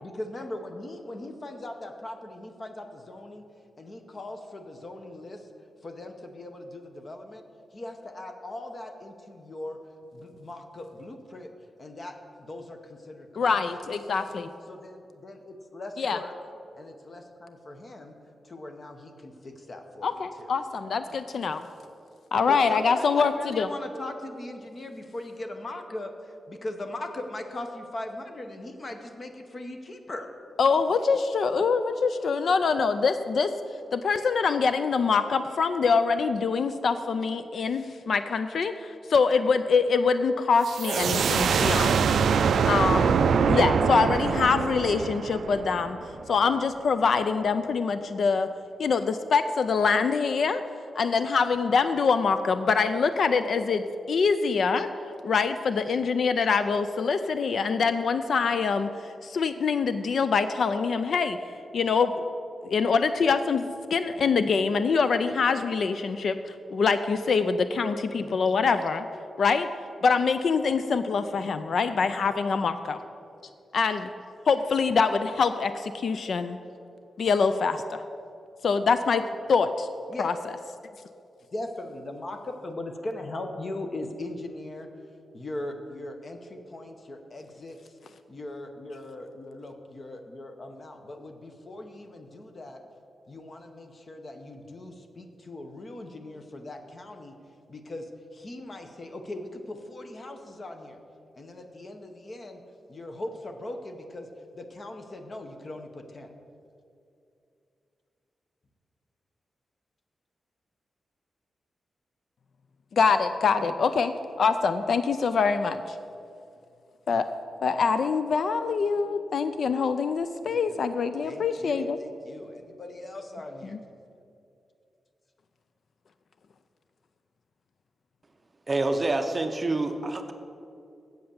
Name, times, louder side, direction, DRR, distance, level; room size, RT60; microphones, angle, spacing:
voice 1, 0.0-3.5 3.8-7.4 7.7-9.8 10.1-11.5 11.8-13.6 14.7-16.3 16.7-18.1 18.4-20.5 22.5-30.3 43.6-44.7 80.1-80.3 81.5-84.9 85.3-88.0 88.3-92.8 93.3-101.0 101.3-102.6 102.9-104.3 104.5-106.3 120.4-120.8 121.2-123.8, left 1 dB, 30° left, 5 dB, 0.8 m, -39 dB
voice 2, 13.4-14.5 16.0-16.2 20.0-21.6 22.3-23.7 30.6-33.5 33.9-42.0 42.4-43.2 43.5-46.0 46.3-48.5 48.8-50.6 50.9-54.9 55.2-61.4 61.7-62.2 62.6-63.7 63.9-69.1 69.4-69.7 70.0-73.0 73.7-74.1 74.5-76.6 77.2-78.0 78.6-79.9 80.2-80.3 112.9-116.0 117.1-117.3 117.6-122.0, left 5 dB, 55° left, 10 dB, 0.3 m, -24 dB
sound 1, 40.7-46.2, right 6 dB, 80° right, 0.3 m, -24 dB
voice 3, 128.7-130.3, right 2 dB, 20° right, 6 dB, 0.6 m, -27 dB
7.8 x 7.7 x 6.9 m, 2.6 s
wide cardioid pair, 180°, 0 cm